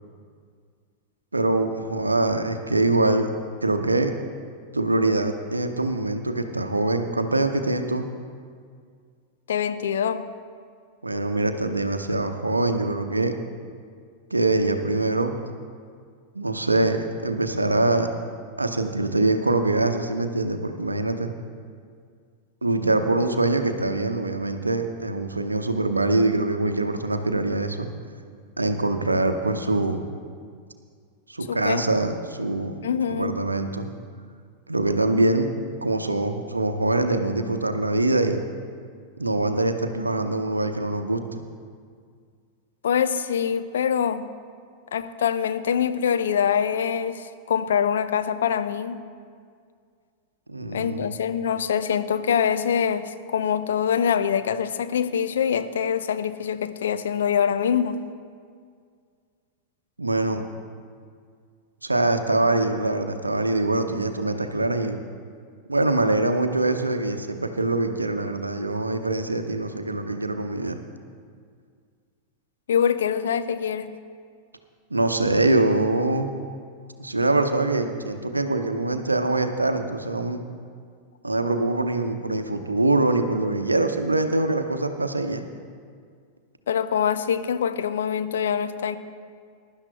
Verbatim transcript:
Pero joda, es que igual creo que tu prioridad en estos momentos que estás joven, ¿cuántos años que tienes tú? De veintidós. Bueno, mira, estás demasiado joven. Yo creo que, que deberías primero, no sé, empezar a, a sentirte bien con lo que haces, ¿sí me entiendes? Porque imagínate, luchar por un sueño que está bien, obviamente es un sueño súper válido y creo que cualquier persona aspiraría a eso, a encontrar pues su, su ¿Su qué? casa, su, su Ujú. apartamento. Creo que también, como somos, somos jóvenes, debemos disfrutar la vida y no aguantaría estar trabajando en un lugar que no nos guste. Pues sí, pero actualmente mi prioridad es comprar una casa para mí. Mm, Entonces, no sé, siento que a veces, como todo en la vida, hay que hacer sacrificio y este es el sacrificio que estoy haciendo yo ahora mismo. bueno, o sea, está válido, la verdad está válido y bueno, tú tienes tus metas claras y bueno, me alegra mucho eso de que sepas qué es lo que quieres, la verdad. Yo, a diferencia de ti, no sé qué es lo que quiero con mi vida. ¿Y por qué no sabes qué quieres? No sé, yo soy una persona que siento que en cualquier momento ya no voy a estar, entonces no, no me preocupo ni por mi futuro, ni por lo que quiero, simplemente dejo que las cosas pasen y ya. Pero como así que en cualquier momento ya no está.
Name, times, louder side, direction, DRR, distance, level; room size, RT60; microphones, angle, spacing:
voice 1, 1.3-3.3 3.6-4.1 4.7-8.1 11.0-13.3 14.3-15.3 16.3-18.1 18.6-21.3 22.6-27.9 28.6-30.1 31.3-32.8 33.1-33.9 34.7-35.5 35.8-38.4 39.2-41.4 50.5-51.2 60.0-60.5 61.8-65.0 65.7-70.8 74.9-76.3 77.0-80.4 81.2-85.4, right 2 dB, 80° right, 7 dB, 0.7 m, -24 dB
voice 2, 9.5-10.3 31.5-31.8 32.8-33.3 42.8-44.3 44.9-49.0 50.7-58.0 72.7-73.9 86.7-89.0, left 8 dB, 65° left, 11 dB, 0.5 m, -24 dB
21.5 x 11.5 x 2.2 m, 2.1 s
figure-of-eight pair, 90°, 0 cm